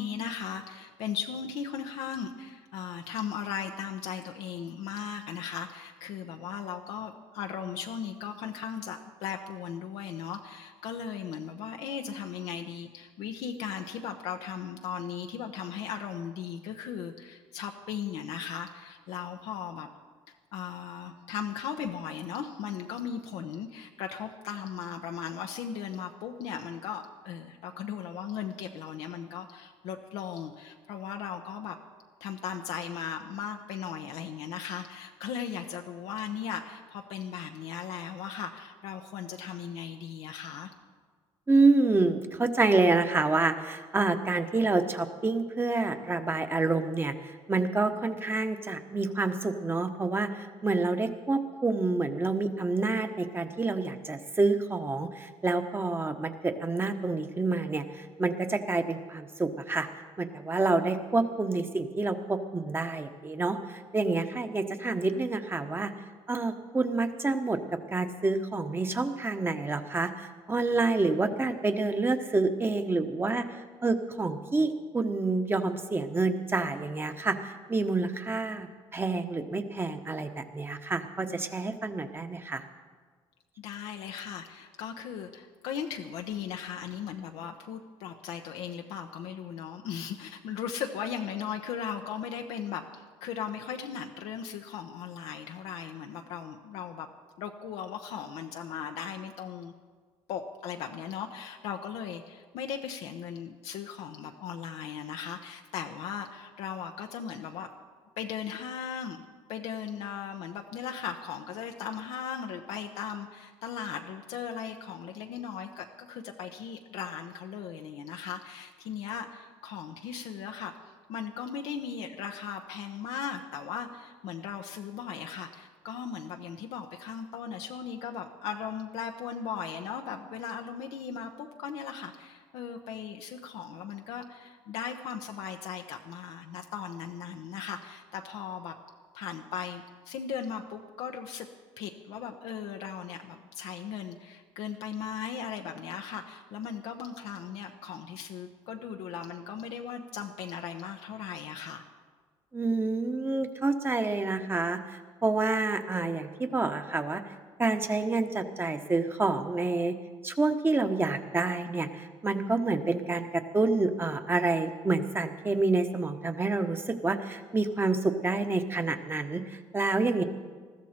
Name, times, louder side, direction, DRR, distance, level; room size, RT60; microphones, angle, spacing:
voice 1, 0.0-19.9 20.3-31.8 32.2-40.7 83.6-97.1 97.4-99.7 100.3-107.7 108.2-109.2 109.5-138.7 139.1-141.5 141.8-151.8, left 8 dB, 85° left, 3 dB, 0.9 m, -37 dB
voice 2, 41.5-50.3 50.6-59.9 60.2-65.9 66.3-67.6 67.9-78.7 78.9-82.6 152.5-157.2 157.6-160.0 160.2-169.4 169.7-170.2, right 3 dB, 20° right, 7 dB, 1.3 m, -28 dB
20.5 x 13.5 x 4.4 m, 1.5 s
cardioid pair, 90°, 10 cm